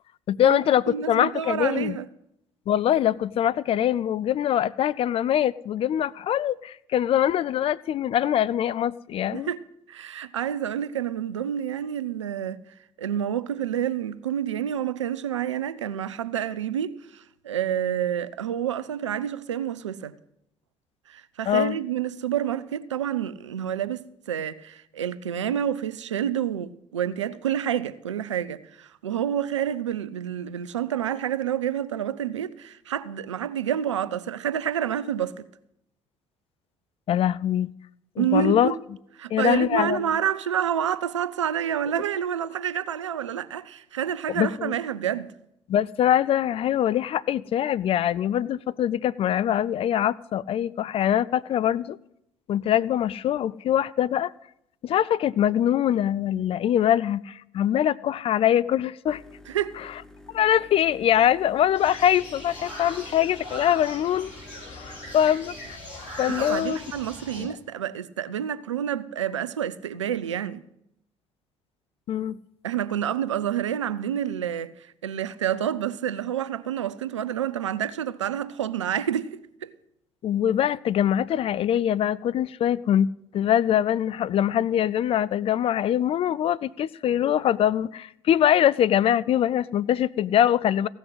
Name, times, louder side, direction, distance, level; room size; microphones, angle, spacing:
voice 1, 0.3-2.0 2.7-9.5 21.5-21.8 37.1-37.7 38.2-38.7 39.3-40.0 44.4-44.7 45.7-52.0 52.5-54.3 54.8-59.2 60.3-64.3 64.7-65.8 66.2-66.8 67.4-67.5 72.1-72.4 80.2-83.1 83.3-90.9, left 10 dB, 40° left, 0.4 m, -23 dB
voice 2, 0.9-2.1 9.3-9.6 9.9-12.6 13.0-20.1 21.1-35.5 38.2-38.7 39.2-45.3 59.5-59.8 66.3-70.6 72.6-79.7, right 9 dB, 80° right, 0.4 m, -28 dB
sound 1, 59.1-67.3, left 2 dB, 5° left, 1.2 m, -49 dB
sound 2, 61.7-67.4, left 1 dB, 65° left, 4.9 m, -40 dB
15.5 x 6.3 x 8.0 m
figure-of-eight pair, 50°, 15 cm